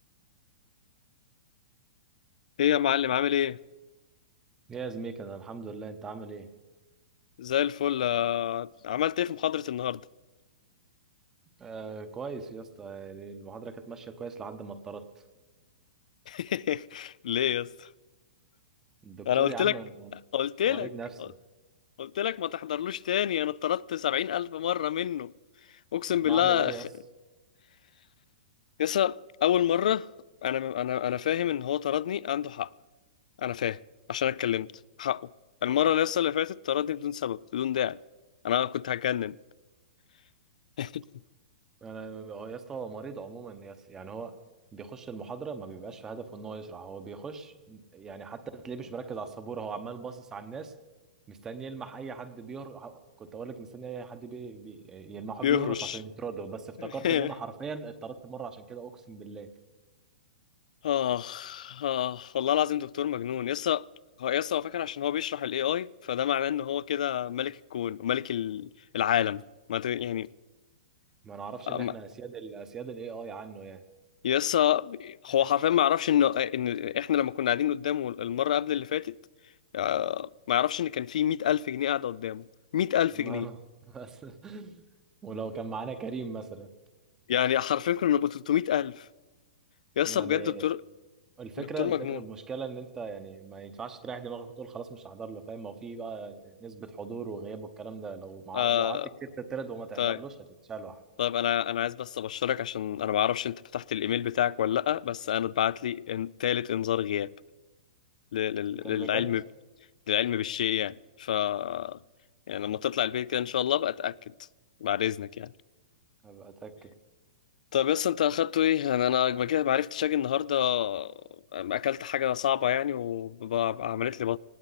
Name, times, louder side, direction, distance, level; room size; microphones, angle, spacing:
voice 1, 2.6-3.6 7.4-10.0 16.3-17.9 19.3-19.8 20.3-20.9 21.2-21.3 22.0-25.3 25.9-26.8 28.8-30.1 30.4-32.7 33.4-33.8 34.1-34.7 35.0-35.3 35.6-38.0 38.4-39.4 40.8-41.0 55.4-56.0 57.0-57.3 60.8-63.9 64.2-69.4 69.7-70.3 71.7-71.9 74.2-79.2 79.7-82.4 82.7-83.5 87.3-89.1 90.0-90.8 91.6-92.2 98.5-99.1 100.0-100.2 101.2-107.3 108.3-109.4 110.1-112.0 112.5-114.3 114.8-115.5 117.7-121.1 121.5-124.4, left 10 dB, 70° left, 0.4 m, -28 dB
voice 2, 4.7-6.5 11.6-15.1 19.0-20.1 20.6-21.3 26.2-26.9 41.8-44.3 44.7-50.7 51.3-59.5 71.2-73.8 83.2-84.8 85.2-86.7 90.1-90.7 91.4-99.0 99.4-100.3 100.6-101.0 108.8-109.3 116.2-116.9, right 5 dB, 10° right, 0.8 m, -39 dB
19.5 x 16.5 x 4.1 m
hypercardioid pair, 165°, 4 cm